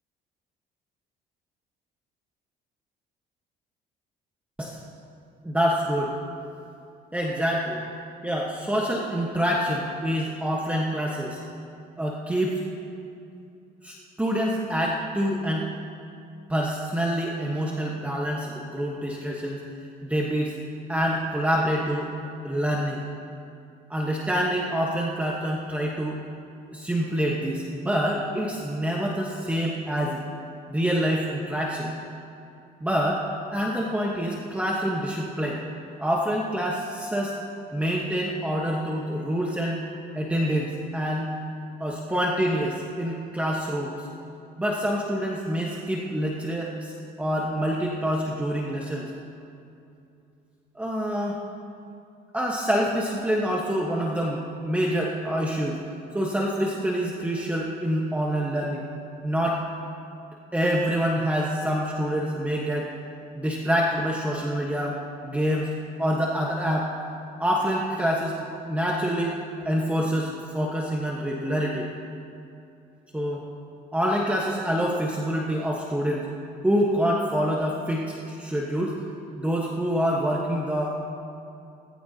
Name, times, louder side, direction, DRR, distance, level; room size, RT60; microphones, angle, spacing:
voice 1, 5.4-6.2 7.1-7.8 8.2-11.4 12.0-12.6 13.8-15.7 16.5-19.6 20.0-20.5 20.9-22.1 22.4-23.0 23.9-26.2 26.7-30.2 30.7-31.9 32.8-33.2 33.5-35.6 36.0-37.4 37.7-39.8 40.1-41.3 41.8-44.1 44.6-49.1 50.8-51.4 52.3-55.8 56.1-58.9 59.2-59.6 60.5-62.9 63.3-65.7 66.0-66.9 67.4-69.4 69.6-71.9 73.1-73.4 73.9-76.3 76.6-79.0 79.3-81.0, equal, 10° right, -2 dB, 1.3 m, -26 dB
18.0 x 15.5 x 2.9 m, 2.7 s
cardioid pair, 110°, 17 cm